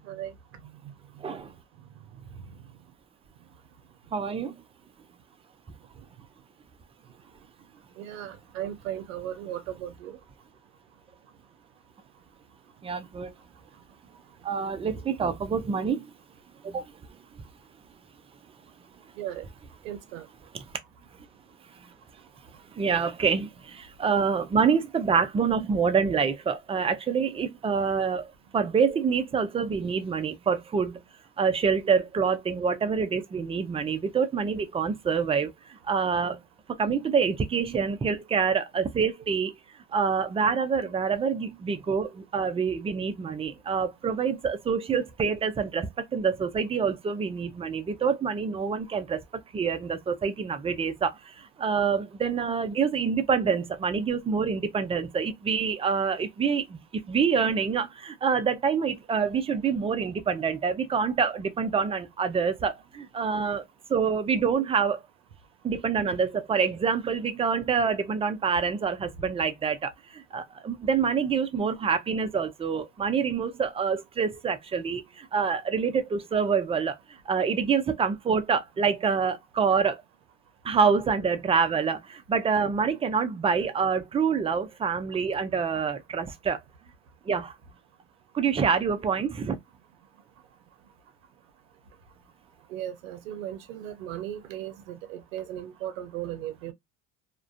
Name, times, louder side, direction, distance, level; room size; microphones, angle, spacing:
voice 1, 1.2-1.5 4.1-4.6 12.8-13.3 14.4-16.1 16.6-16.9 17.3-17.4 20.5-20.6 21.8-21.9 22.7-31.0 31.4-36.4 36.8-39.5 39.9-49.2 49.5-56.8 57.1-63.6 63.9-65.0 65.6-77.0 77.3-80.0 80.6-86.6 87.3-87.5 88.3-89.6, right 6 dB, 15° right, 0.4 m, -26 dB
voice 2, 8.0-10.2 19.2-19.4 19.8-20.2 92.7-96.7, right 11 dB, 90° right, 0.6 m, -36 dB
2.3 x 2.2 x 2.5 m
supercardioid pair, 90°, 39 cm